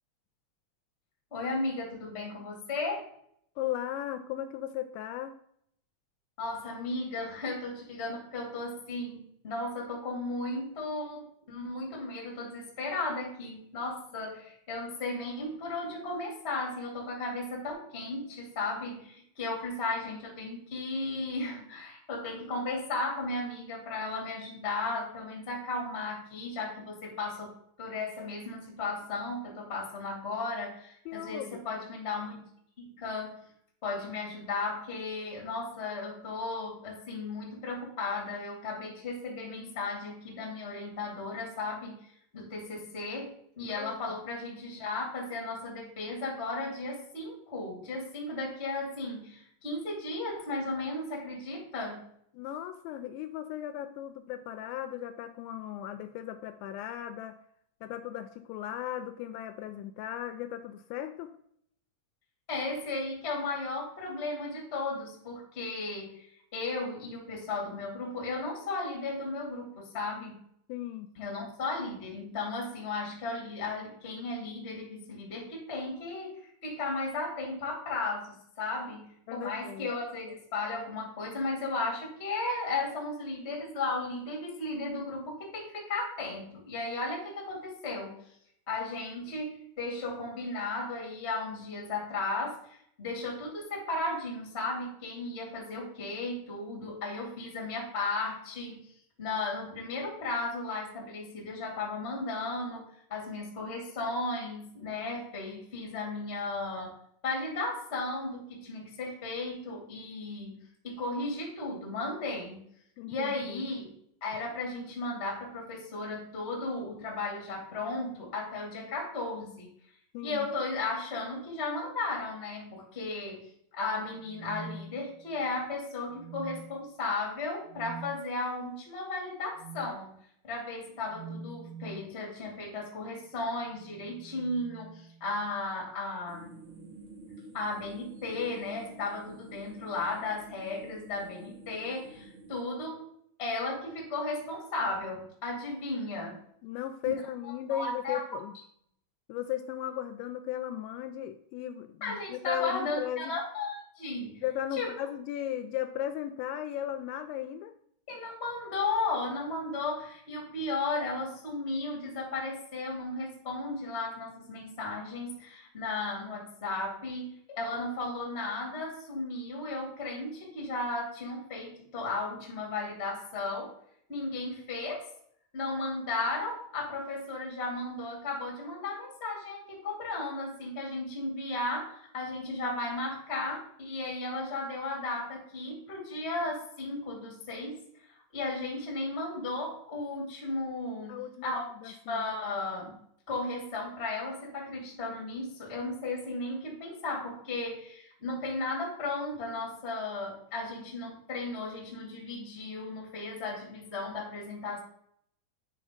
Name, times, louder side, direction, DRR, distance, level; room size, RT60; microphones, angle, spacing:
voice 1, 1.3-3.1 6.4-32.4 32.8-33.4 33.8-42.0 42.3-52.0 62.5-70.4 71.1-88.2 88.7-98.9 99.2-106.9 107.2-112.7 113.1-113.9 114.2-119.7 120.2-136.6 137.5-143.1 143.4-146.4 147.7-148.4 152.0-154.4 154.8-154.9 158.1-173.7 174.1-175.1 175.5-187.8 188.1-193.0 193.3-204.8, left 2 dB, 65° left, -2 dB, 0.6 m, -35 dB
voice 2, 3.6-5.3 31.1-31.6 43.6-44.2 52.3-57.4 57.8-61.3 70.7-71.1 79.3-79.9 113.0-113.7 120.1-120.5 146.6-148.6 149.3-153.4 154.4-157.8 191.1-192.3, left 12 dB, 85° left, 10 dB, 2.6 m, -36 dB
sound 1, 124.1-125.5 126.1-126.9 127.7-128.1 129.6-129.9 131.1-132.1 133.6-135.4 136.5-137.0 138.2-138.5, right 4 dB, 75° right, 4.5 m, -46 dB
Winter Wind Mash-Up slow, 136.3-142.5, right 2 dB, 60° right, 1.3 m, -50 dB
9.6 x 3.9 x 5.0 m, 0.67 s
omnidirectional pair, 5.6 m